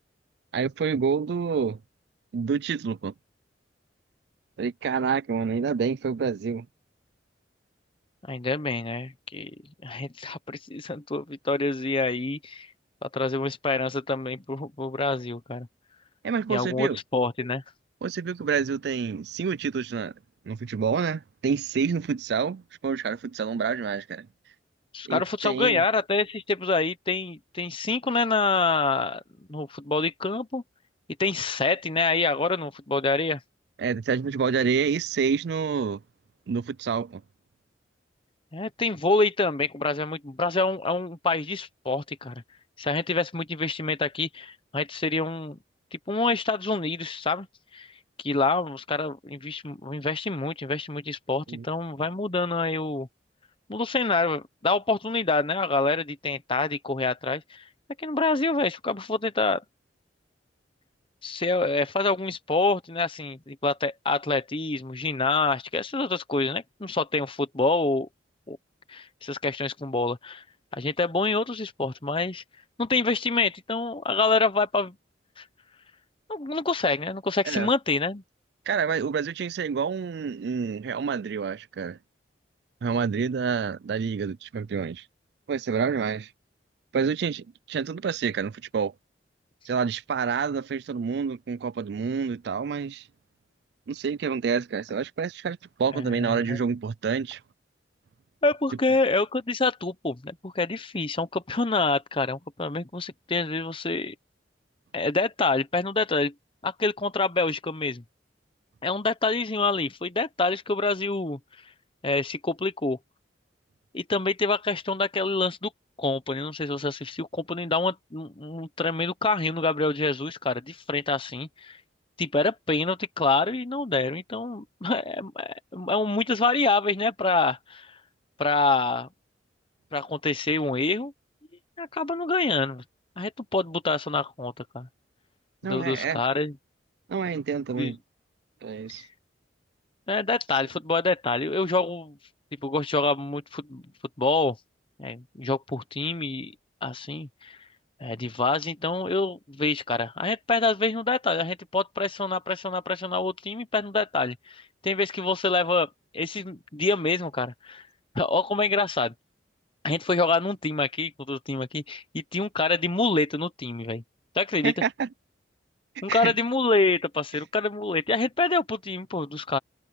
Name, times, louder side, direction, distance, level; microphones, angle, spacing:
voice 1, 0.5-1.8 2.3-3.1 4.6-6.7 16.2-17.0 18.0-20.1 20.5-24.3 25.1-25.8 33.8-36.0 36.5-37.2 51.5-51.6 77.5-77.7 78.7-82.0 82.8-85.0 85.5-86.3 86.9-88.9 89.7-93.0 93.9-97.4 135.6-136.2 137.1-138.0 138.6-139.0 164.6-165.1 166.1-166.3, right 6 dB, 65° right, 0.4 m, -28 dB
voice 2, 8.3-9.5 9.8-12.7 13.0-15.7 16.5-17.6 24.9-29.2 29.5-30.6 31.2-33.4 38.5-42.4 42.8-45.6 45.9-47.5 47.7-47.9 48.2-53.1 53.7-57.6 58.0-59.6 61.2-68.1 68.5-68.6 68.9-70.4 70.7-72.4 72.8-74.9 75.4-75.5 76.3-78.2 95.9-96.6 98.4-104.1 104.9-106.3 106.6-108.0 108.8-111.4 112.0-113.0 113.9-115.7 116.0-121.8 122.2-127.9 128.4-129.1 129.9-131.1 131.8-132.8 133.2-134.9 135.7-136.5 137.8-137.9 138.9-139.0 140.1-142.1 142.6-143.8 144.2-144.6 145.0-146.5 146.8-147.6 148.0-154.6 154.8-157.8 158.1-159.1 159.8-164.0 164.3-164.7 166.0-169.6, left 3 dB, 30° left, 1.0 m, -26 dB
head